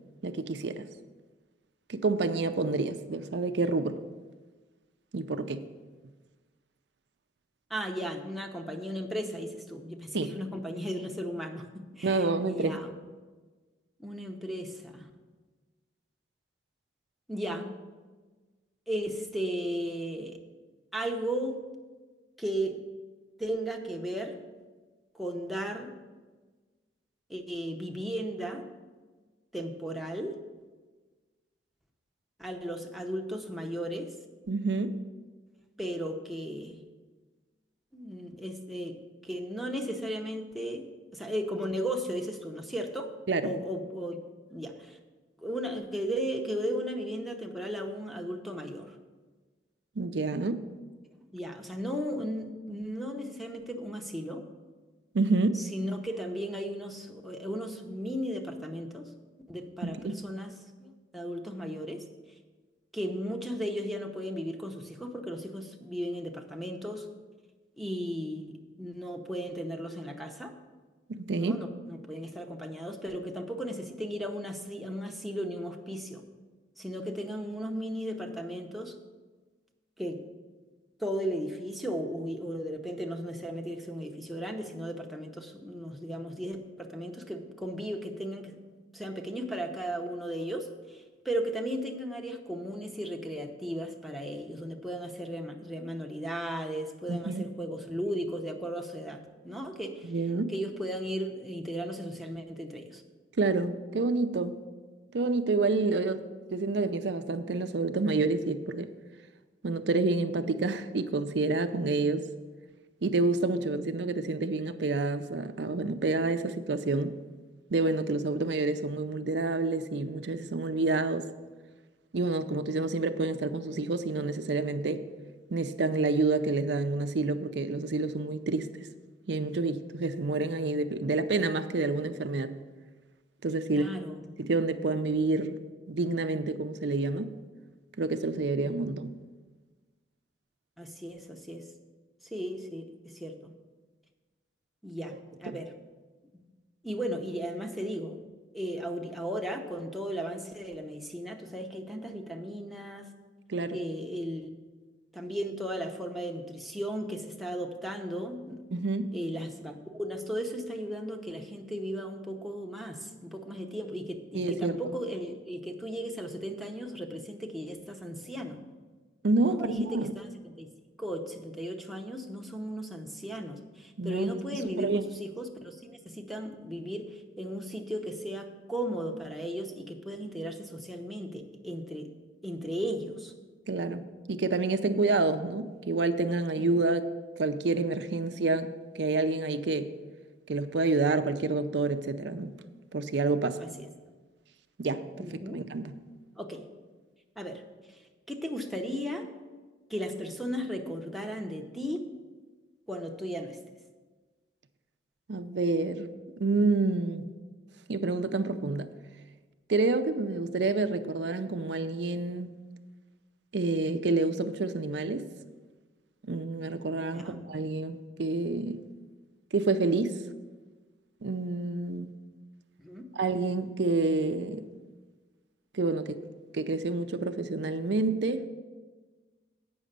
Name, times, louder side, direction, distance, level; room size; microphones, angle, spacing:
voice 1, 0.2-0.9 1.9-4.0 5.1-5.6 10.1-10.3 12.0-12.8 34.5-35.0 43.3-43.5 50.0-50.7 55.1-55.6 59.8-60.2 71.1-71.6 97.1-97.5 100.0-100.5 103.4-104.5 105.1-106.2 106.5-108.9 109.6-112.3 113.0-117.2 117.7-121.3 122.1-125.0 125.5-128.7 129.3-132.5 133.4-133.9 134.4-135.6 135.9-137.3 138.0-139.1 145.5-145.6 153.5-153.8 158.7-159.1 164.3-164.8 169.2-170.1 174.0-174.3 174.8-175.0 183.7-184.0 184.3-187.0 187.4-188.7 189.0-189.9 190.5-192.5 192.9-193.6 194.8-195.9 205.3-206.1 206.4-207.3 207.9-208.9 209.7-212.5 213.5-215.3 216.2-218.8 219.5-220.2 221.2-222.1 223.1-224.6 225.7-226.2 226.5-228.4, right 3 dB, 70° right, 0.5 m, -28 dB
voice 2, 7.7-12.9 14.0-15.1 17.3-17.7 18.9-20.4 20.9-21.6 22.4-22.8 23.4-24.4 25.1-25.9 27.3-28.7 29.5-30.4 32.4-34.1 35.8-36.8 37.9-39.0 39.2-43.1 43.4-44.2 44.5-45.0 45.4-49.0 51.3-54.4 55.5-59.1 59.5-60.5 60.8-62.0 62.9-67.1 67.8-70.5 71.4-76.2 76.8-79.0 80.0-80.2 81.0-88.6 88.9-100.1 100.5-103.0 133.7-134.3 138.6-139.0 140.8-141.6 142.2-143.5 144.8-145.7 146.3-146.5 146.8-148.2 148.5-153.1 153.7-154.5 155.1-158.6 159.1-168.6 169.4-170.7 171.0-182.1 182.4-183.3 186.6-186.7 193.6-193.9 195.2-195.6 196.4-196.7 197.4-197.6 197.9-199.3 199.9-202.0 202.9-203.6 217.0-217.4 222.8-223.1, equal, ahead, 0.8 m, -36 dB
8.7 x 6.2 x 6.6 m
head